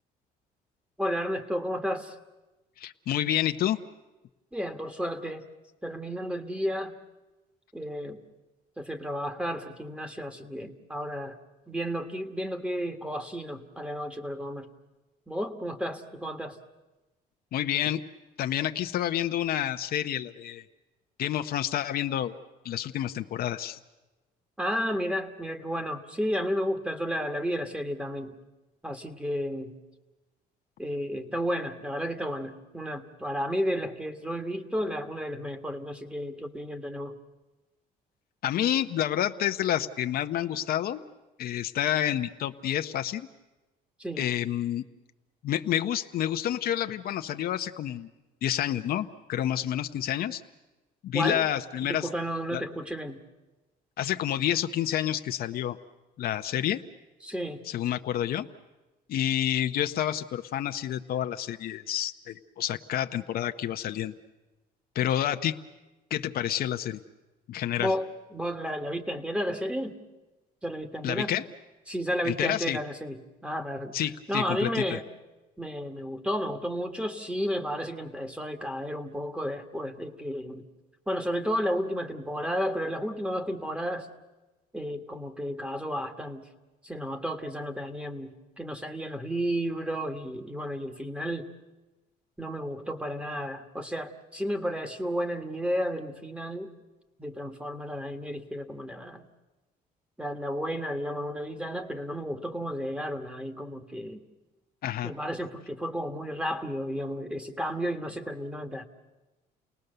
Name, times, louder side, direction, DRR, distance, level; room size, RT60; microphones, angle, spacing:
voice 1, 1.0-2.1 4.5-5.4 5.8-6.9 7.7-8.2 8.8-11.4 11.7-14.7 15.3-16.6 24.6-28.4 28.8-29.8 30.8-37.2 44.0-44.3 51.1-51.5 51.8-53.2 57.2-57.6 67.8-70.0 70.6-71.4 71.9-74.0 74.3-75.0 75.6-80.7 81.1-84.1 84.7-86.4 86.8-91.5 92.4-96.7 97.2-99.3 100.2-104.2 105.0-108.8, equal, 5° right, 7 dB, 1.6 m, -32 dB
voice 2, 2.8-3.8 17.5-18.0 18.4-20.6 21.2-22.3 22.6-23.8 38.4-41.0 41.4-43.3 44.2-44.8 45.4-48.1 48.4-50.4 51.0-52.1 52.5-52.6 54.0-55.8 56.2-56.8 57.7-58.5 59.1-64.1 64.9-65.5 66.1-67.0 67.5-67.9 71.0-71.4 72.2-72.8 73.9-75.0 104.8-105.1, left 11 dB, 60° left, 8 dB, 0.8 m, -29 dB
29.5 x 19.0 x 6.8 m, 1.1 s
cardioid pair, 110°, 17 cm